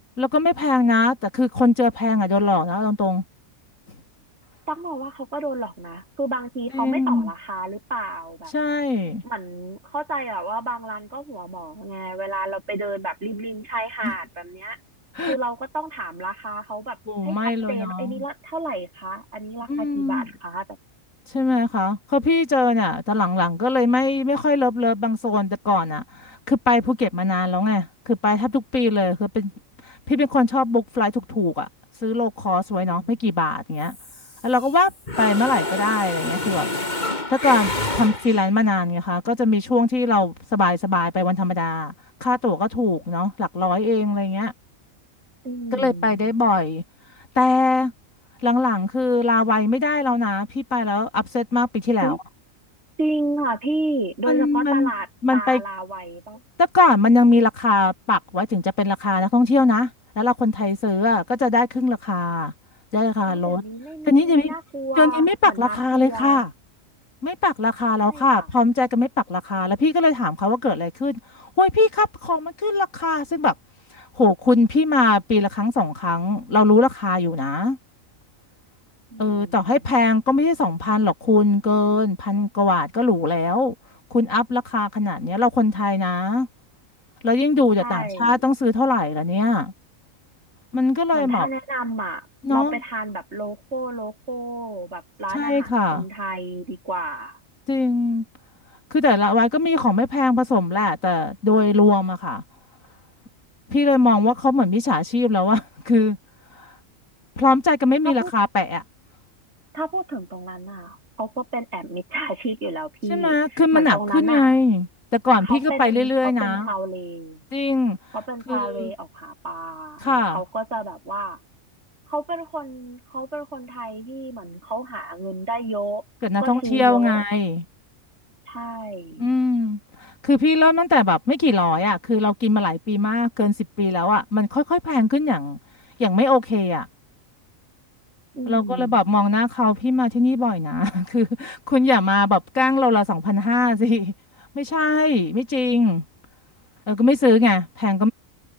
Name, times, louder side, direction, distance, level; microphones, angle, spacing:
voice 1, 0.2-3.2 6.7-7.3 8.5-9.2 14.0-14.1 15.2-15.4 17.1-18.2 19.7-20.3 21.3-29.5 30.1-31.7 32.0-34.0 34.4-34.9 35.2-36.7 37.3-41.9 42.2-44.5 45.7-46.8 47.4-47.9 48.4-52.2 54.3-54.9 55.2-55.6 56.6-59.9 60.2-62.5 62.9-63.6 64.1-64.5 65.0-66.5 67.2-71.2 71.6-73.5 74.2-77.8 79.2-83.7 84.1-86.5 87.2-89.7 90.7-91.5 92.4-92.8 95.3-96.1 97.7-98.2 98.9-102.4 103.7-106.2 107.4-108.8 113.1-114.9 115.1-116.7 117.5-118.0 118.5-118.9 120.0-120.4 126.2-127.6 129.2-129.8 130.2-135.6 136.0-136.9 138.5-144.1 144.6-146.0 146.9-148.1, left 3 dB, 85° left, 4.3 m, -20 dB
voice 2, 4.7-8.5 9.2-14.8 15.3-17.0 17.2-20.7 32.8-33.2 45.4-46.2 52.0-52.2 53.0-56.4 63.3-66.4 68.0-68.5 79.1-79.7 87.8-88.4 91.1-97.4 108.0-108.3 109.7-114.5 115.4-117.4 118.1-121.4 122.1-126.0 126.4-127.2 128.5-129.3 138.3-139.0, right 2 dB, 55° right, 6.0 m, -30 dB
Mechanisms, 33.8-34.8 35.1-38.6, left 2 dB, 35° left, 3.2 m, -28 dB
omnidirectional pair, 1.3 m